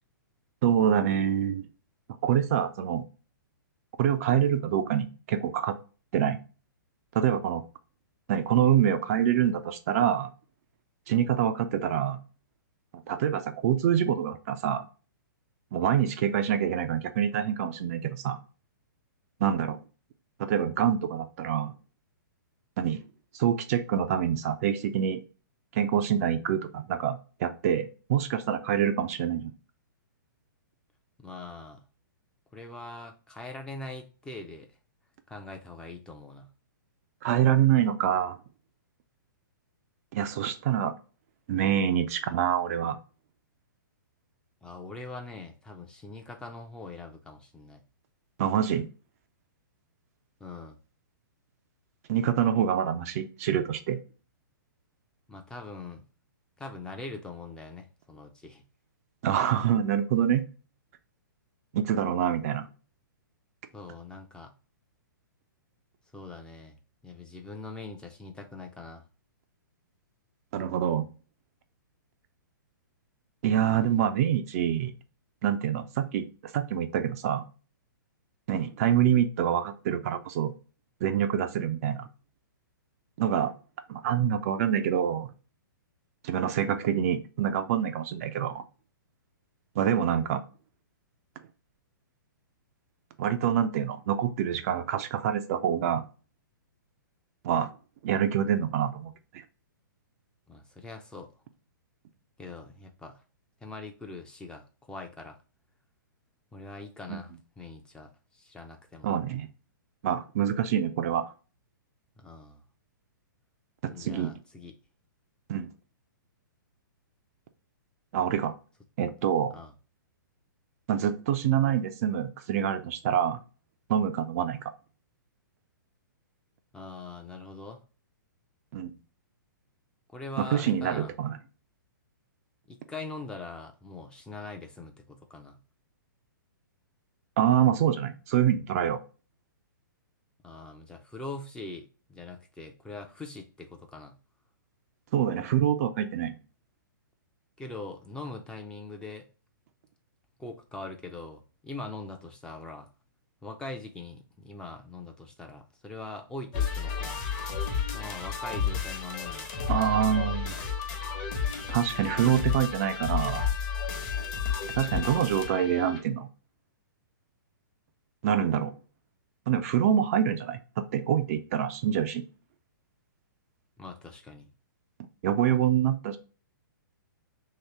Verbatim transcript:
そうだね。これさ、その、これを変えれるかどうかに結構かかってない。例えばこの、何、この運命を変えれるんだとしたら、死に方分かってたら、例えばさ、交通事故とかだったらさ、もう毎日警戒しなきゃいけないから逆に大変かもしれないけどさ、なんだろう。例えば、癌とかだったら、何早期チェックのためにさ、定期的に健康診断行くとか、なんかやって、もしかしたら変えれるかもしれないじゃん。まあ、これは変えられない体で考えた方がいいと思うな。変えられないのか。いや、そしたら、命日かな、俺は。あ、俺はね、多分死に方の方を選ぶかもしんない。あ、マジうん。死に方の方がまだマシ知るとして。まあ多分、多分慣れると思うんだよね、そのうち。ああ、なるほどね。いつだろうな、みたいな。そう、なんか、そうだね。やっぱ自分の命日は死にたくないかな。なるほど。いやー、でもまあ、命日、なんていうの、さっき、さっきも言ったけどさ、何、タイムリミットが分かってるからこそ、全力出せるみたいなのが、まああんのか分かんないけど、自分の性格的に、そんな頑張んないかもしれないけど、まあでもなんか、割となんていうの、残ってる時間が可視化されてた方が、まあ、やる気は出るのかなと思うけどね。まあそりゃそう。けど、やっぱ、迫り来る死が怖いから、俺はいいかな、うん。命日は知らなくても。そうね。まあ、難しいね、これは。じゃあうん。じゃあ次。次。うん。あ、俺か。そ、えっと、あ、まあ、ずっと死なないで済む薬があるとしたら、飲むか飲まないか。あー、なるほど。うん。これまあ、不はあ死になるってれかな。ことない。一回飲んだらもう死なないで済むってことかな。ああ、まあそうじゃない。そういうふうに捉えよあー、じゃあ不老不死じゃなくて、これは不死ってことかな。う。そうだよね。不老とは書いてない。けど、飲むタイミングで効果変わるけど、今飲んだとしたら、ほら、若い時期に今飲んだとしたら、それは老いていくのか、まあ、若い状態に守るのか。ああ、確かに不老って書いてないから、確かにどの状態でなんていうのなるんだろう。まあでも不老も入るんじゃないだって老いていったら死んじゃうし、まあ確かに。ヨボヨボになった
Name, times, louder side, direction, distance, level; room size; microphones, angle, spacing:
voice 1, 0.6-1.6 2.2-3.0 4.0-5.8 6.1-6.4 7.1-7.6 8.3-10.3 11.1-12.2 13.1-14.8 15.7-18.4 19.4-19.8 20.4-21.7 22.8-23.0 23.3-25.2 25.7-29.5 37.2-38.4 40.1-41.0 41.5-43.0 48.4-48.9 52.1-54.0 59.2-60.4 61.7-62.7 70.5-71.1 73.4-74.9 75.4-76.3 76.5-77.4 78.5-80.5 81.0-82.1 83.2-83.5 83.9-85.3 86.2-88.6 89.8-90.4 93.2-96.0 97.4-97.7 98.0-99.1 107.1-107.2 109.0-109.5 110.0-111.2 113.8-114.3 115.5-115.7 118.1-118.5 119.0-119.5 120.9-123.4 123.9-124.7 128.7-128.9 130.4-131.4 137.4-139.0 145.1-146.4 159.7-160.5 161.7-163.4 164.8-166.3 168.2-168.7 169.5-172.2 175.2-176.2, right 9 dB, 45° right, 0.4 m, -26 dB
voice 2, 31.2-31.8 32.5-34.7 35.3-36.5 44.6-47.8 50.4-50.8 55.3-56.0 56.6-58.6 63.7-64.5 66.1-66.8 67.0-69.0 73.7-74.0 100.5-101.3 102.4-103.2 103.6-105.4 106.5-109.1 112.2-112.6 113.9-114.7 119.5-119.7 126.7-127.8 130.1-131.1 132.7-135.6 140.4-144.2 147.6-149.3 150.4-152.9 153.4-157.2 157.9-159.7 173.8-174.5, left 3 dB, 10° left, 0.5 m, -42 dB
sound 1, 156.5-166.0, left 6 dB, 35° left, 1.0 m, -32 dB
3.1 x 2.9 x 2.9 m
hypercardioid pair, 125°, 11 cm